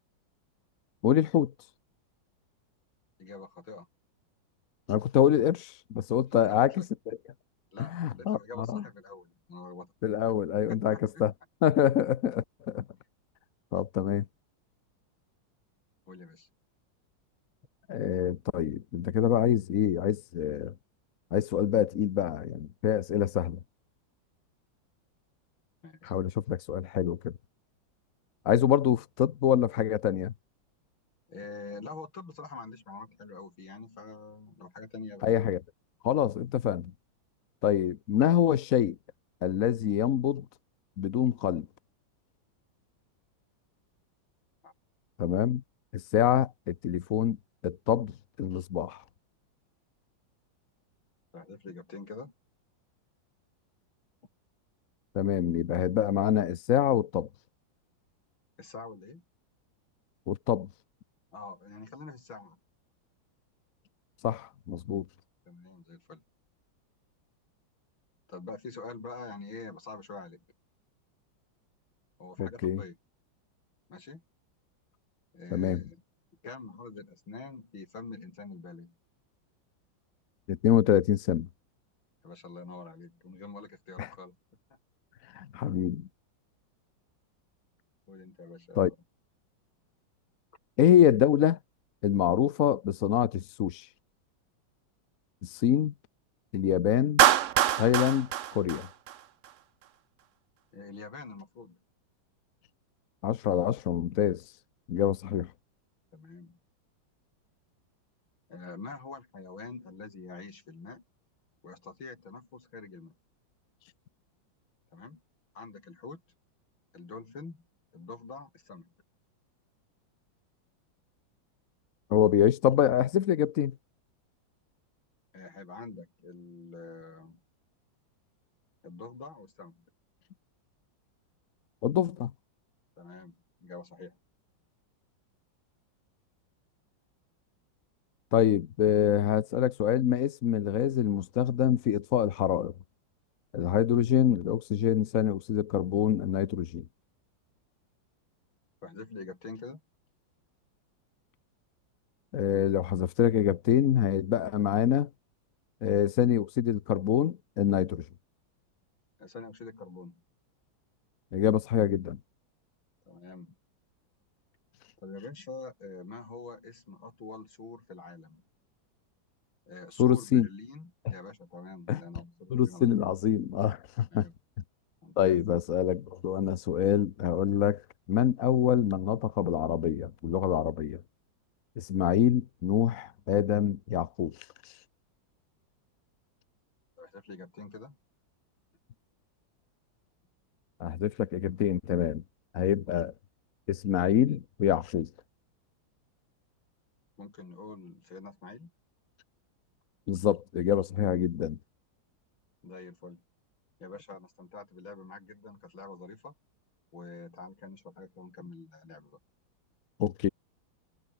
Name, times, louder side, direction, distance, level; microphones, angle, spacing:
voice 1, 1.0-1.5 4.9-6.9 7.8-8.8 10.0-11.3 11.6-12.8 13.7-14.3 17.9-20.7 21.3-23.6 26.0-27.3 28.5-30.3 35.2-35.6 36.0-36.9 37.6-39.0 39.4-40.5 41.0-41.7 45.2-45.6 45.9-47.4 47.6-49.0 55.1-57.3 60.3-60.7 64.2-65.0 72.4-72.8 75.5-75.8 80.5-81.5 84.0-84.1 85.3-86.1 88.8-88.9 90.8-91.6 92.0-93.9 95.4-95.9 96.5-97.2 97.8-98.9 103.2-104.4 104.9-105.5 122.1-123.8 131.8-132.3 138.3-142.7 143.5-146.9 152.3-155.1 155.8-158.0 161.3-162.2 170.0-170.5 171.9-172.0 172.5-174.3 175.2-177.8 178.1-181.0 181.8-184.4 190.8-192.2 192.5-193.1 193.7-195.1 200.1-201.6 210.0-210.3, left 10 dB, 55° left, 1.1 m, -26 dB
voice 2, 3.2-3.9 6.3-6.8 7.7-9.9 10.7-11.0 16.1-16.5 25.8-26.1 31.3-35.3 44.6-44.7 51.3-52.3 58.6-59.2 61.3-62.6 65.5-66.2 68.3-70.4 72.2-73.0 73.9-74.2 75.3-76.0 76.4-79.0 82.2-84.4 88.1-89.0 100.7-101.8 106.1-106.6 108.5-111.0 111.6-113.1 114.9-115.2 115.5-116.2 116.9-117.6 117.9-118.9 125.3-127.4 128.8-129.9 133.0-134.2 148.8-149.8 159.2-160.2 163.1-163.6 165.0-168.4 169.7-173.0 174.1-174.3 175.0-175.4 187.0-188.0 197.2-198.7 202.6-203.2 203.8-206.3 206.9-209.2, left 4 dB, 90° left, 5.0 m, -45 dB
Clapping, 97.2-99.5, right 10 dB, 60° right, 0.8 m, -24 dB
omnidirectional pair, 2.1 m